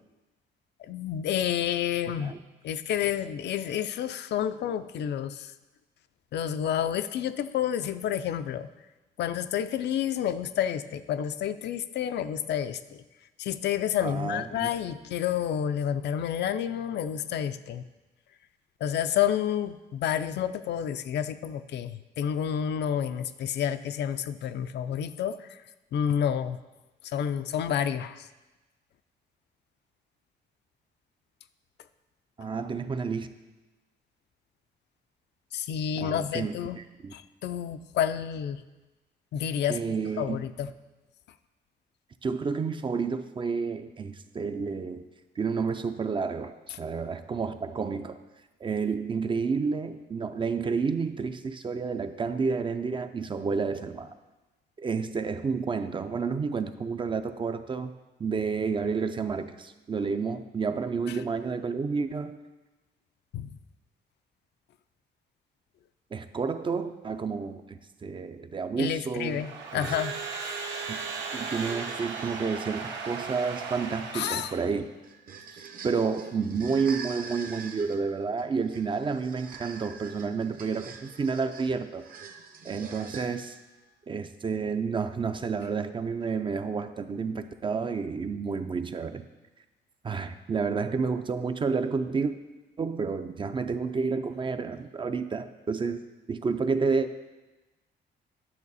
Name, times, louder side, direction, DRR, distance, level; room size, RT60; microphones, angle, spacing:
voice 1, 0.8-2.3 2.6-5.5 6.3-8.7 9.2-13.0 13.4-17.8 18.8-25.6 25.9-26.6 27.0-28.3 35.5-36.8 37.1-38.6 39.3-39.8 40.2-40.7 46.7-46.8 61.1-61.2 63.3-63.6 68.8-70.1 70.4-70.5 74.1-74.5, left 9 dB, 65° left, 11 dB, 0.4 m, -29 dB
voice 2, 14.0-14.7 32.4-33.3 36.0-37.1 39.7-40.4 42.2-45.0 45.4-48.2 48.6-54.1 54.8-57.9 58.2-62.4 66.1-69.4 69.7-69.9 70.9-71.0 71.3-74.9 75.8-82.0 82.6-83.6 84.1-89.3 90.0-92.3 92.8-96.0 96.3-97.1, right 5 dB, 25° right, 9 dB, 0.4 m, -30 dB
Crowd / Alarm, 69.2-74.8, right 5 dB, 75° right, 1.4 m, -36 dB
sound 1, 75.0-83.7, right 5 dB, 50° right, 0.9 m, -44 dB
11.0 x 6.6 x 4.1 m, 1.1 s
cardioid pair, 145°, 19 cm